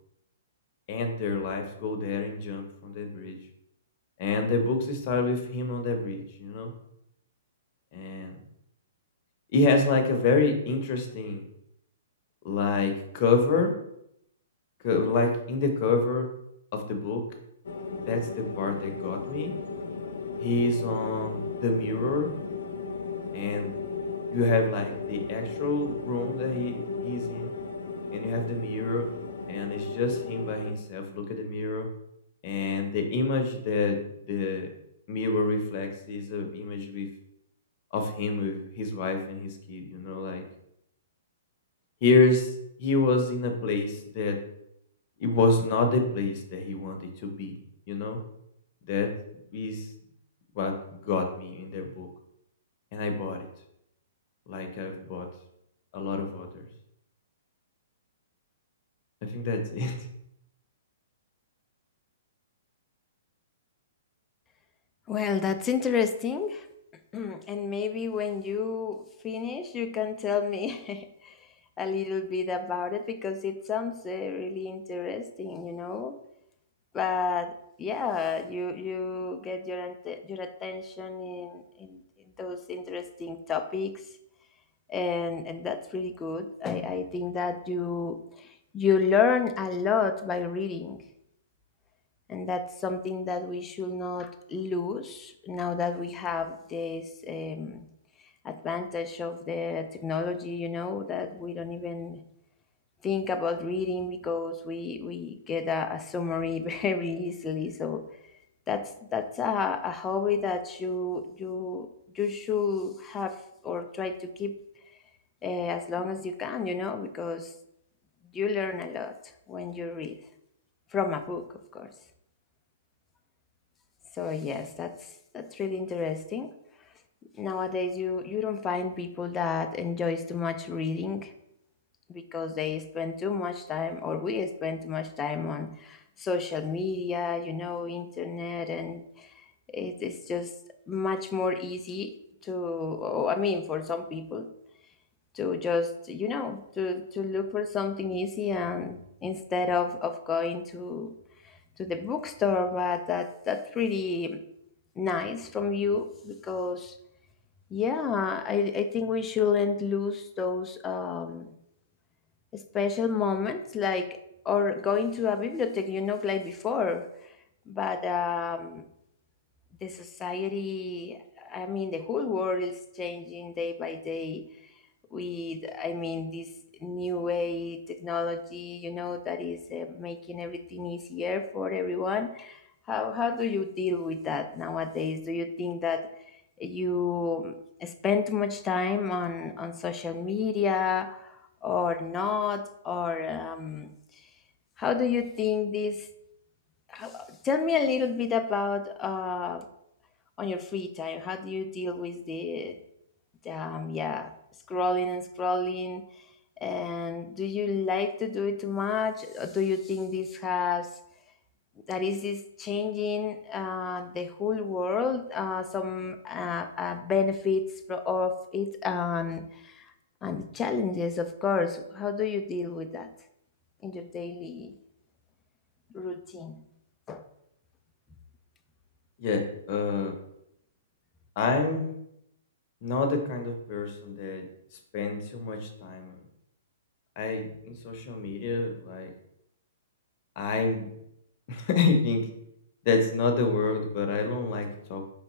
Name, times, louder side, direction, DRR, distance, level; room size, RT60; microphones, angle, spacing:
voice 1, 0.9-3.4 4.2-6.7 7.9-8.4 9.5-11.4 12.4-13.7 14.8-16.3 16.7-17.2 17.9-19.5 20.4-22.3 23.3-23.7 24.3-27.5 28.1-29.1 29.5-31.9 32.4-34.0 34.3-34.7 35.1-37.1 37.9-40.4 42.0-42.5 42.8-44.4 45.2-47.5 47.9-48.2 48.9-49.1 49.5-49.9 50.5-52.1 52.9-53.5 54.5-55.3 55.9-56.6 59.2-60.0 229.2-229.4 229.7-230.1 231.4-231.9 232.8-234.4 234.9-236.2 237.2-239.1 240.4-240.9 241.5-242.2 242.8-245.0, left 3 dB, 35° left, 3 dB, 0.7 m, -27 dB
sound 1, 17.6-30.7, left 4 dB, 90° left, 0.6 m, -35 dB
voice 2, 65.1-66.7 67.1-71.4 71.8-76.2 76.9-82.0 82.4-84.0 84.9-88.5 88.7-91.0 92.3-97.9 98.4-102.2 103.0-108.0 108.7-111.9 112.1-114.5 115.4-117.5 118.3-119.2 119.5-120.2 120.9-121.9 124.2-125.0 125.3-126.5 127.4-131.3 132.1-139.3 139.7-140.6 140.9-142.1 142.4-144.5 145.3-151.1 151.8-154.4 155.0-157.0 157.7-161.5 162.5-164.2 164.5-167.1 167.7-168.8 169.8-174.4 175.1-176.5 176.8-182.6 182.9-186.1 186.6-187.5 187.8-193.9 194.8-196.1 196.9-199.7 200.4-202.7 203.4-204.3 204.7-206.0 206.6-210.9 211.9-219.9 220.2-223.1 223.8-224.7 225.9-226.5 227.1-227.2, left 5 dB, 15° left, 7 dB, 0.3 m, -30 dB
5.4 x 3.2 x 3.0 m, 0.77 s
hypercardioid pair, 165°, 0 cm